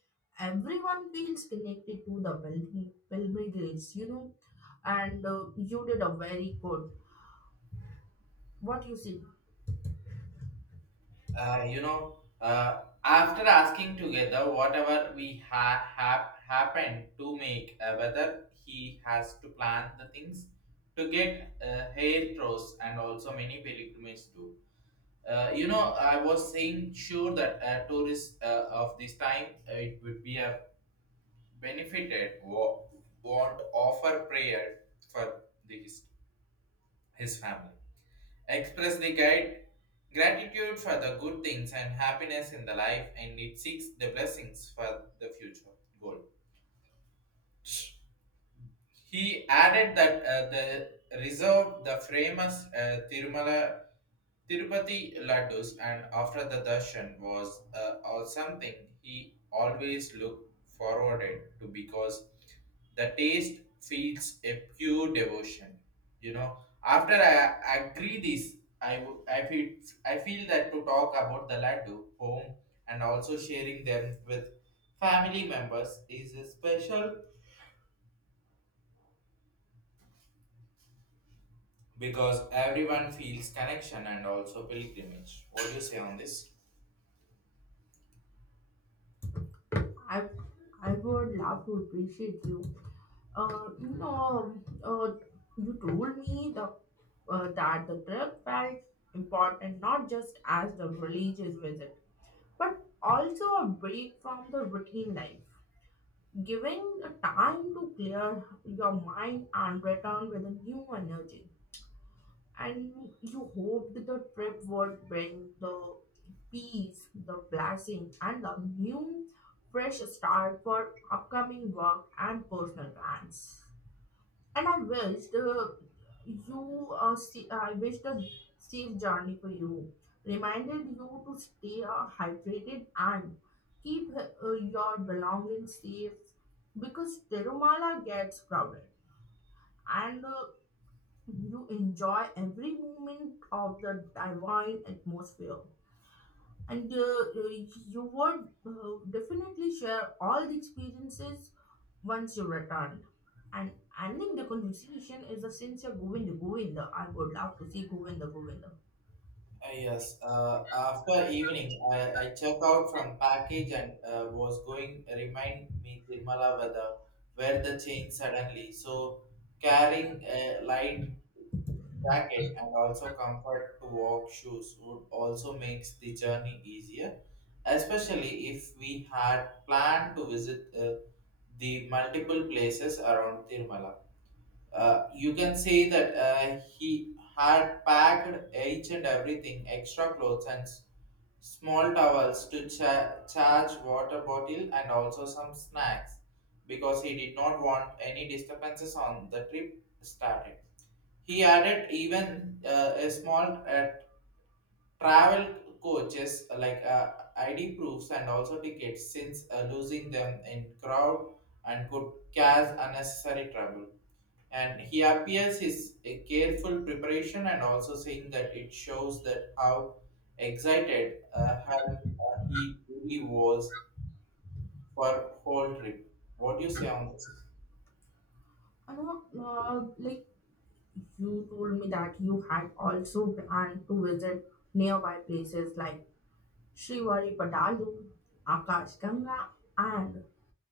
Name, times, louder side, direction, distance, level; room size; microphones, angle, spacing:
voice 1, 0.4-4.3 4.6-6.8 7.2-7.4 7.8-7.9 8.6-9.2 10.1-10.5 89.3-89.4 89.7-92.9 93.3-95.1 95.6-96.7 97.3-98.8 99.1-101.9 102.6-102.7 103.0-105.4 106.3-111.4 111.7-111.8 112.5-115.9 116.5-119.2 119.7-123.6 124.5-125.7 126.2-129.9 130.2-131.4 131.6-133.3 133.8-136.1 136.7-138.8 139.9-140.5 141.3-145.6 146.7-151.4 152.0-153.0 153.5-158.7 160.7-160.8 161.4-161.5 162.1-162.3 162.9-163.0 165.7-165.8 171.0-171.1 171.8-172.5 221.4-221.5 222.4-222.7 223.7-224.1 224.5-224.7 226.7-226.9 228.9-230.2 231.2-234.4 234.7-236.0 236.8-238.1 238.5-239.5 239.8-240.2, left 1 dB, 10° left, 0.6 m, -34 dB
voice 2, 11.3-12.1 12.4-18.4 18.7-20.5 21.0-24.5 25.2-30.6 31.6-32.8 33.2-34.7 35.1-35.4 35.7-35.9 37.2-37.7 38.5-39.6 40.1-45.5 46.0-46.2 47.6-47.9 48.6-48.7 49.1-53.8 54.5-60.4 60.8-62.2 63.0-63.6 63.9-65.8 66.2-68.6 68.8-69.7 70.0-72.5 72.9-74.5 75.0-77.2 77.6-77.7 82.0-86.4 159.6-167.0 167.4-169.2 169.6-171.0 171.4-171.5 172.0-177.2 177.6-181.0 181.6-184.0 184.7-190.8 191.4-196.1 196.7-199.7 200.2-200.5 201.3-204.0 205.0-211.3 211.6-213.9 214.5-219.9 220.4-223.7 225.0-226.0 226.4-227.2, right 3 dB, 60° right, 0.7 m, -30 dB
2.5 x 2.1 x 3.1 m
head